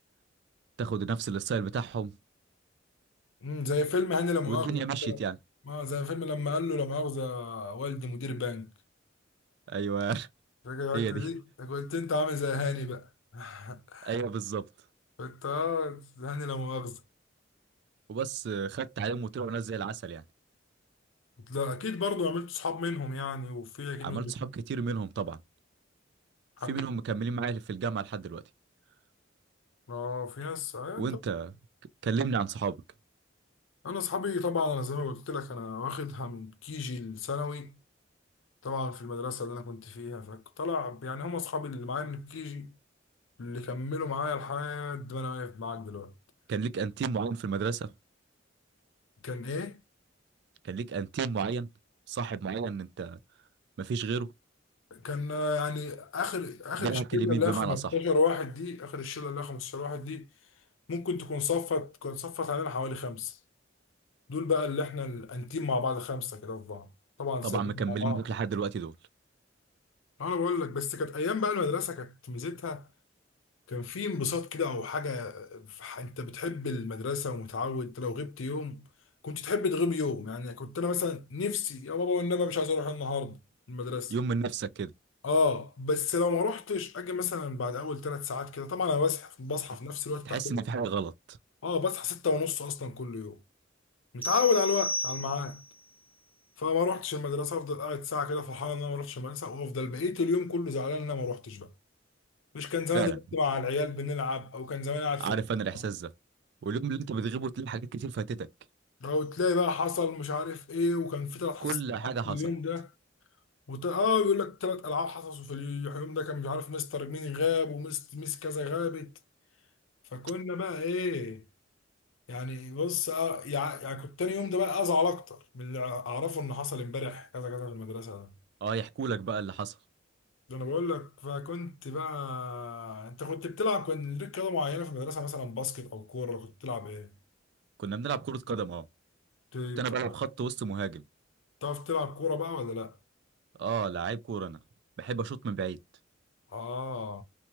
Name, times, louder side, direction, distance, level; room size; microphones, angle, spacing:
voice 1, 0.8-2.2 4.5-5.4 9.7-10.3 10.9-11.3 14.0-14.7 18.1-20.2 24.0-25.4 26.7-28.4 31.0-31.5 32.0-32.8 46.5-47.9 50.6-51.7 52.1-53.2 53.8-54.3 56.8-57.8 67.4-68.9 84.1-84.9 90.3-91.4 102.9-103.2 105.2-106.1 106.6-108.5 111.6-112.4 128.6-129.7 137.8-138.8 139.8-141.0 143.6-144.6 145.0-145.8, right 5 dB, 60° right, 0.3 m, -32 dB
voice 2, 3.4-5.2 5.7-8.7 10.6-13.1 13.3-14.1 15.2-17.0 21.5-24.5 26.6-26.8 29.9-31.2 33.8-37.8 38.6-42.7 43.4-46.1 49.2-49.8 54.9-60.3 60.9-63.4 64.3-66.9 67.2-68.2 70.2-72.9 73.7-78.8 79.2-83.4 83.7-84.1 85.2-90.5 91.6-93.4 94.1-95.6 96.6-101.7 102.5-105.4 109.0-111.8 112.2-112.9 113.7-119.1 120.1-121.4 122.3-128.3 130.5-137.1 139.5-139.8 141.6-142.9 146.5-147.2, left 4 dB, 85° left, 0.5 m, -32 dB
sound 1, 94.2-95.7, equal, 10° right, 0.8 m, -34 dB
2.8 x 2.2 x 2.8 m
head